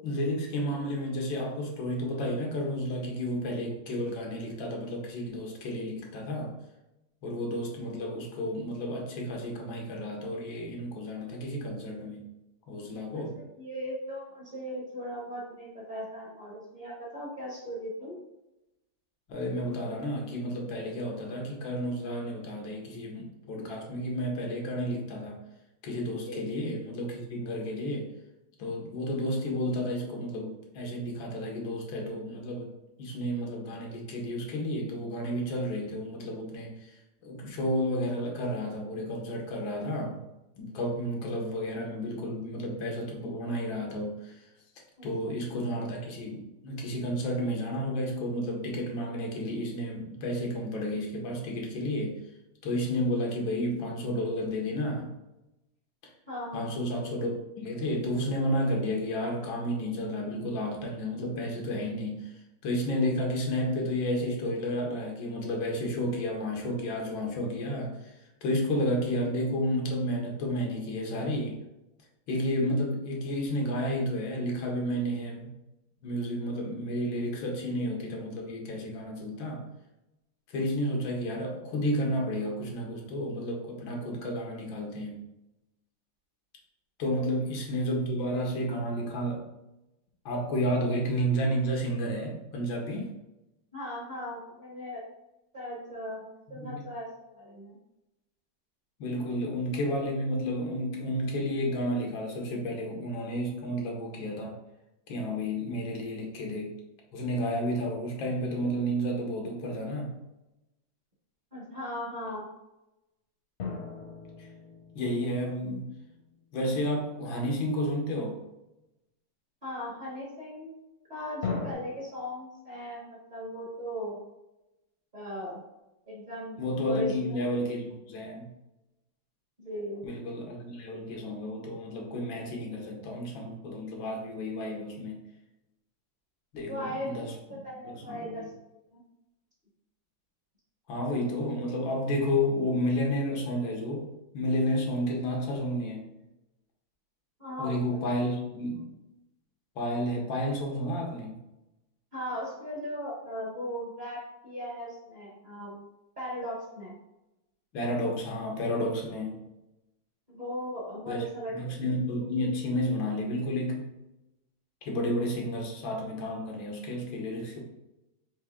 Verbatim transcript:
Lyrics के मामले में जैसे आपको स्टोरी तो पता ही ना करण औजला की, कि वो पहले केवल गाने लिखता था, मतलब किसी दोस्त के लिए लिखता था। और वो दोस्त मतलब उसको मतलब अच्छे खासी कमाई कर रहा था, और ये इनको जाना था किसी कंसर्ट में, औजला को। वैसे ये तो मुझे थोड़ा बहुत नहीं पता, ऐसा नॉलेज नहीं है। आप बताओ क्या स्टोरी थी। अरे मैं बता रहा ना कि मतलब पहले क्या होता था कि करण औजला ने बताया था किसी पॉडकास्ट में कि मैं पहले गाने लिखता था किसी दोस्त के लिए, मतलब किसी सिंगर के लिए। तो वो तो दोस्त ही बोलता था इसको, मतलब ऐसे दिखाता था कि दोस्त है, तो मतलब इसने मतलब गाने लिख के दिए उसके लिए, तो वो गाने भी चल रहे थे, वो मतलब अपने शो वगैरह कर रहा था, पूरे कंसर्ट कर रहा था, कब क्लब वगैरह में बिल्कुल, मतलब पैसा तो बना ही रहा था वो। तो अच्छा। इसको जाना था किसी किसी कंसर्ट में जाना होगा इसको, मतलब टिकट मांगने के लिए, इसने पैसे कम पड़ गए इसके पास टिकट के लिए। तो इसने बोला कि भाई पाँच सौ डॉलर दे देना, हाँ पाँच हाँ। सौ सात सौ डॉलर ले थे, तो उसने मना कर दिया कि यार काम ही नहीं चल रहा, बिल्कुल हाथ तंग है, मतलब पैसे तो है ही नहीं। तो इसने देखा कि स्नैप पे तो ये ऐसी स्टोरी लगा रहा है कि मतलब ऐसे शो किया, वहाँ शो किया, आज वहाँ शो किया। तो इसको लगा कि यार देखो, मतलब मेहनत तो मैंने की है सारी, एक ये मतलब एक ये इसने गाया ही तो है, लिखा भी मैंने है, म्यूजिक मतलब मेरी लिरिक्स अच्छी नहीं होती तो मतलब ये कैसे गाना चलता। फिर इसने सोचा कि यार खुद ही करना पड़ेगा कुछ ना कुछ, तो मतलब अपना खुद का गाना निकालते हैं। तो मतलब इसने जब दोबारा से गाना लिखा, आपको याद होगा एक निंजा निंजा सिंगर है पंजाबी। हाँ हाँ, मैंने शायद अ, सुना तो है इसके बारे में। बिल्कुल उनके वाले में, मतलब उन, उनके लिए एक गाना लिखा था सबसे पहले उन्होंने इसको, मतलब वो किया था कि हाँ भाई मेरे लिए लिख के दे। उसने गाया भी था, और उस टाइम पे तो मतलब निंजा तो बहुत ऊपर था ना। अच्छा, हाँ हाँ। यही है। वैसे आप हनी सिंह को सुनते हो? हाँ, हनी सिंह का जो पहले के सॉन्ग्स हैं, मतलब वो तो अ, एकदम वो तो अलग ही ओरिजिनल। लेवल के सॉन्ग्स हैं। जी। बिल्कुल अलग लेवल के सॉन्ग है वो तो, मतलब कोई मैच ही नहीं कर सकता उन सॉन्ग को, तो मतलब आज भी वही वाइब है उसमें। देखो वाइब दस तो पहले का ही दस में। हाँ वही तो, मतलब अब देखो वो मिलियनेयर सॉन्ग है जो, मिलियनेयर सॉन्ग कितना अच्छा सॉन्ग है। और हाँ एक वो मतलब। पायल, पायल है, पायल सॉन्ग सुना आपने? हाँ, उसमें जो अ, वो रैप किया है उसने, पैराडॉक्स ने। पैराडॉक्स, हाँ पैराडॉक्स ने। वो बहुत वैसे अच्छा लगता पैराडॉक्स ने है। मतलब इतनी अच्छी इमेज बना ली बिल्कुल एक, कि बड़े बड़े सिंगर्स साथ में काम कर रहे हैं उसके उसके लिरिक्स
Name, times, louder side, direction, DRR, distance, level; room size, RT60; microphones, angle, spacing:
voice 1, 0.0-6.5 7.2-12.2 12.7-13.4 19.3-25.4 25.8-28.1 28.6-32.7 33.0-36.9 37.2-40.2 40.6-44.5 45.0-52.2 52.6-55.1 56.5-62.3 62.6-68.1 68.4-71.6 72.3-75.5 76.0-79.6 80.5-85.2 87.0-89.4 90.3-93.1 96.6-96.8 99.0-104.5 105.1-106.7 107.1-110.1 114.4-114.5 115.0-115.9 116.5-118.4 126.6-128.5 130.0-135.2 136.5-137.6 138.1-138.5 140.9-144.1 144.3-146.1 147.6-148.8 149.8-151.4 157.7-159.4 161.1-163.9 164.8-167.6, equal, 85° left, 0 dB, 1.7 m, -31 dB
voice 2, 13.1-18.2 26.3-26.4 45.0-45.3 56.3-56.8 87.1-87.2 93.7-95.0 95.5-96.2 96.5-97.7 99.2-99.3 111.5-112.5 119.6-120.8 121.1-124.2 125.1-125.6 126.1-126.6 126.8-127.1 129.6-130.0 136.7-137.2 137.5-138.5 138.9-139.0 147.4-147.8 152.1-155.8 156.2-157.0 160.3-161.5, equal, 30° right, -6 dB, 0.9 m, -38 dB
sound 1, 113.6-116.5 121.4-121.7, left 5 dB, 50° left, 0.9 m, -38 dB
4.9 x 2.7 x 3.5 m, 0.94 s
omnidirectional pair, 2.0 m